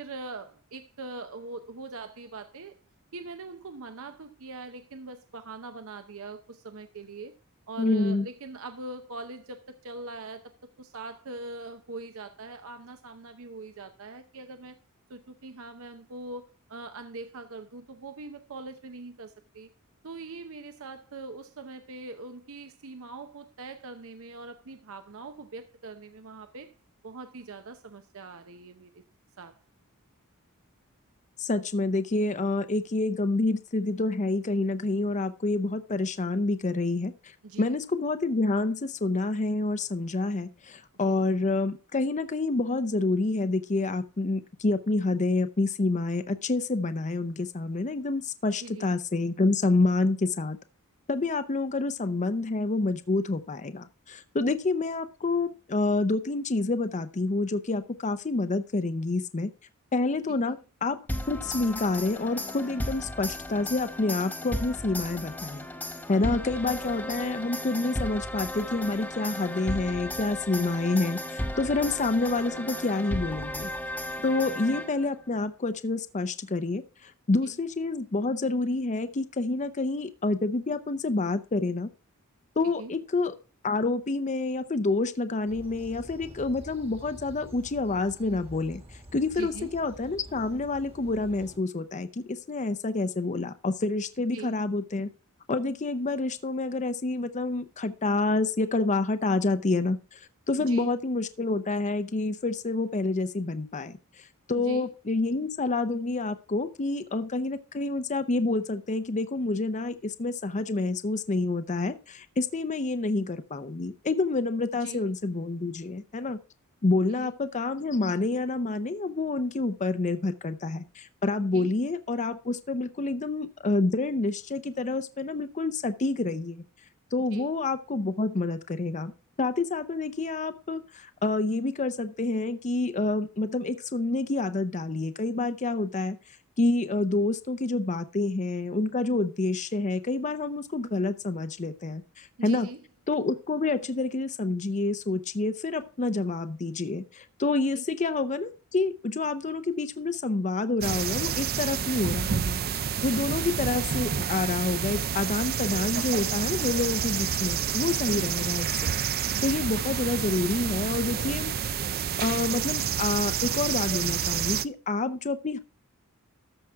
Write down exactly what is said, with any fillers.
फिर एक हो हो जाती बातें कि मैंने उनको मना तो किया लेकिन बस बहाना बना दिया कुछ समय के लिए और हुँ। लेकिन अब कॉलेज जब तक चल रहा है तब तक तो साथ हो ही जाता है, आमना-सामना भी हो ही जाता है कि अगर मैं सोचूँ कि हाँ, मैं उनको अ, अनदेखा कर दूँ तो वो भी मैं कॉलेज में नहीं कर सकती। तो ये मेरे साथ उस समय पे उनकी सीमाओं को तय करने में और अपनी भावनाओं को व्यक्त करने में वहाँ पे बहुत ही ज़्यादा समस्या आ रही है मेरे साथ। सच में देखिए अ, एक ये गंभीर स्थिति तो है ही कहीं न कहीं और आपको ये बहुत परेशान भी कर रही है। मैंने जी, इसको बहुत ही ध्यान से सुना है और समझा है और अ, कहीं न कहीं बहुत ज़रूरी है देखिए आप उम, कि अपनी हदें, अपनी सीमाएँ अच्छे से बनाएँ उनके सामने ना एकदम जी, स्पष्टता से, एकदम सम्मान के साथ। तभी आप लोगों का जो संबंध है वो मजबूत हो पाएगा। तो देखिए मैं आपको अ, दो तीन चीज़ें बताती हूँ जो कि आपको काफ़ी मदद करेंगी इसमें। पहले तो जी, ना आप खुद स्वीकारें और खुद एकदम स्पष्टता से अपने आप को अपनी सीमाएँ बताएँ, है ना? कई बार क्या होता है हम खुद नहीं समझ पाते कि हमारी क्या हदें हैं, क्या सीमाएँ हैं, तो फिर हम सामने वाले से तो क्या ही बोलेंगे। तो ये पहले अपने आप को अच्छे से स्पष्ट करिए। जी, दूसरी चीज़ बहुत ज़रूरी है कि कहीं न कहीं अ, जभी भी आप उनसे बात करें ना जी, तो जी, एक आरोपी में या फिर दोष लगाने में या फिर एक मतलब बहुत ज़्यादा ऊँची आवाज़ में ना बोलें। क्योंकि फिर जी, उससे जी, क्या होता है ना सामने वाले को बुरा महसूस होता है कि इसने ऐसा कैसे बोला और फिर रिश्ते भी जी, खराब होते हैं। और देखिए एक बार रिश्तों में अगर ऐसी मतलब खटास या कड़वाहट आ जाती है ना, तो फिर जी, बहुत ही मुश्किल होता है कि फिर से वो पहले जैसी बन पाए। तो जी, यही सलाह दूँगी आपको कि अ, कहीं न कहीं उनसे आप ये बोल सकते हैं कि देखो मुझे ना इसमें सहज महसूस नहीं होता है इसलिए मैं ये नहीं कर पाऊँगी। एकदम विनम्रता से जी, उनसे बोल दीजिए, है ना? बोलना जी, आपका काम है, माने या ना माने अब वो उनके ऊपर निर्भर करता है। पर आप जी, बोलिए और आप उस पे बिल्कुल एकदम अ, दृढ़ निश्चय की तरह उस पे ना बिल्कुल सटीक रहिए, तो जी, वो आपको बहुत मदद करेगा। साथ ही साथ में देखिए आप अ, ये भी कर सकते हैं कि अ, मतलब एक सुनने की आदत डालिए। कई बार क्या होता है कि अ, दोस्तों की जो बातें हैं, उनका जो उद्देश्य है, कई बार हम उसको गलत समझ लेते हैं, है जी, ना? जी, तो उसको भी अच्छे तरीके से समझिए, सोचिए, फिर अपना जवाब दीजिए। तो ये जी, इससे क्या होगा ना कि जो आप दोनों के बीच में जो संवाद हो रहा होगा, वो एक तरफ नहीं हो रहा होगा। वो दोनों की तरफ से आ रहा होगा, एक आदान-प्रदान जो होता है ना दो लोगों के बीच में, वो सही रहेगा इससे। तो ये बहुत ज़्यादा ज़रूरी है और देखिए अ, मतलब अ, एक और बात बोलना चाहूँगी कि आप जो अपनी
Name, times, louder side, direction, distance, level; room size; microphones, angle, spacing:
voice 1, 0.0-2.8 3.1-7.3 7.7-14.8 15.1-19.7 20.0-26.7 27.0-29.0 29.4-29.6 37.4-37.8 41.0-41.3 48.6-48.8 60.5-60.6 66.2-66.4 71.8-71.9 74.4-74.5 77.4-77.6 82.8-82.9 89.4-89.7 94.3-94.5 100.6-100.9 104.6-104.9 114.8-115.0 117.1-117.3 121.5-121.7 127.3-127.5 142.4-142.8 147.7-147.8 153.0-153.4 158.1-158.2, right 3 dB, 65° right, 0.8 m, -42 dB
voice 2, 7.8-8.3 31.4-37.1 37.6-50.6 51.1-59.5 59.9-61.0 61.3-65.7 66.1-73.7 74.2-81.9 82.6-83.3 83.6-88.8 89.1-95.1 95.5-100.2 100.5-104.0 104.5-116.4 116.8-126.6 127.1-129.1 129.4-136.2 136.6-142.7 143.1-159.0 159.4-161.8 162.2-165.6, left 3 dB, 35° left, 0.6 m, -28 dB
sound 1, 61.1-75.2, left 1 dB, 10° left, 1.0 m, -35 dB
sound 2, 85.5-91.6, equal, 25° right, 1.5 m, -47 dB
sound 3, 150.8-164.6, right 8 dB, 45° right, 0.4 m, -29 dB
13.5 x 5.9 x 3.5 m
head